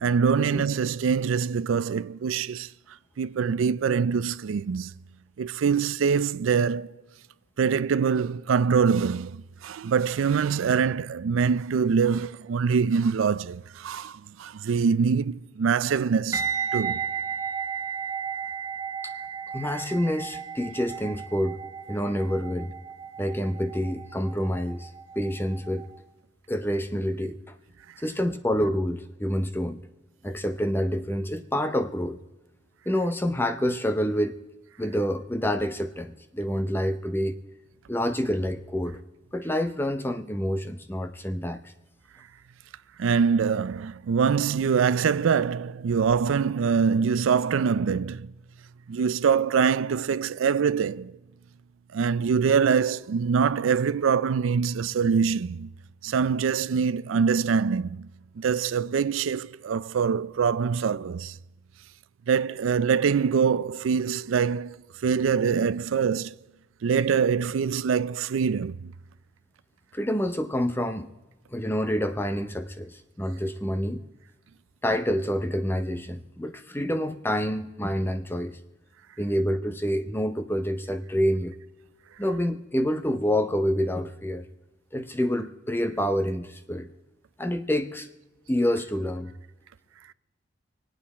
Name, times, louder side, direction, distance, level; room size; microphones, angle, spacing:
voice 1, 0.0-2.7 3.2-4.9 5.4-6.9 7.6-17.0 43.0-48.3 48.9-51.2 51.9-55.7 56.0-58.1 58.4-61.4 62.3-66.3 66.8-68.9, right 6 dB, 85° right, 0.4 m, -24 dB
sound 1, 16.3-25.3 25.5-25.8, right 7 dB, 15° right, 0.9 m, -33 dB
voice 2, 19.5-21.6 21.9-22.7 23.2-24.9 25.2-25.9 26.5-27.5 28.0-29.8 30.2-32.2 32.9-34.4 34.8-37.4 37.9-39.0 39.3-41.7 69.9-71.1 71.5-74.0 74.8-78.6 79.2-81.6 82.2-84.5 84.9-86.9 87.4-88.1 88.5-89.3, equal, 10° left, 0.6 m, -27 dB
26.0 x 8.9 x 4.3 m
head